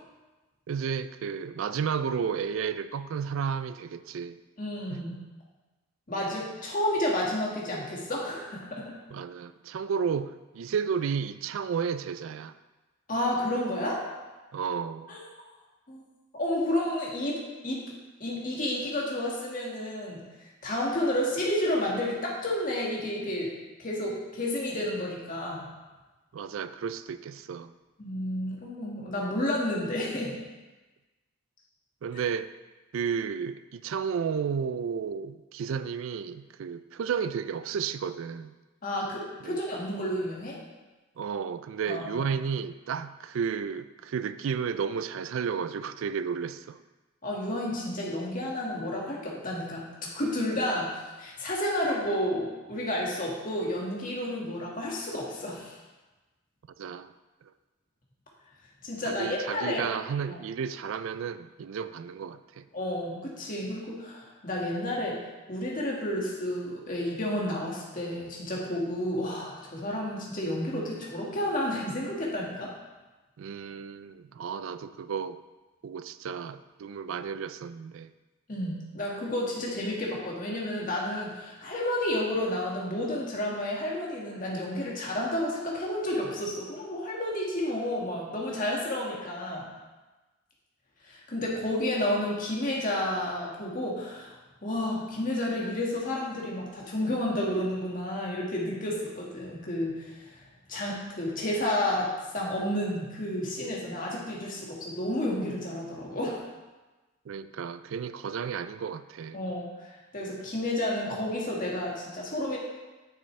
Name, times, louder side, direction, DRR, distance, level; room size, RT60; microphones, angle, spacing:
voice 1, 0.7-4.4 4.9-5.1 9.1-12.5 14.5-15.2 26.3-27.7 32.0-32.5 32.9-38.5 39.4-39.6 41.2-46.8 56.8-57.1 59.0-62.7 73.4-75.4 75.8-78.1 107.3-109.4, right 6 dB, 75° right, 13 dB, 0.3 m, -32 dB
voice 2, 4.6-5.2 6.1-8.9 13.1-14.0 15.1-15.2 15.9-16.0 16.3-17.8 18.2-20.2 20.6-23.5 23.8-25.7 28.0-30.4 32.1-32.2 38.8-40.6 41.8-42.3 47.2-49.9 50.1-55.8 58.8-59.8 60.3-60.4 62.7-65.2 65.5-72.7 78.5-89.7 91.0-94.3 94.6-100.3 100.7-102.1 102.3-106.4 109.3-109.7 110.1-112.6, left 1 dB, 40° left, -3 dB, 1.7 m, -31 dB
9.3 x 6.6 x 3.2 m, 1.2 s
head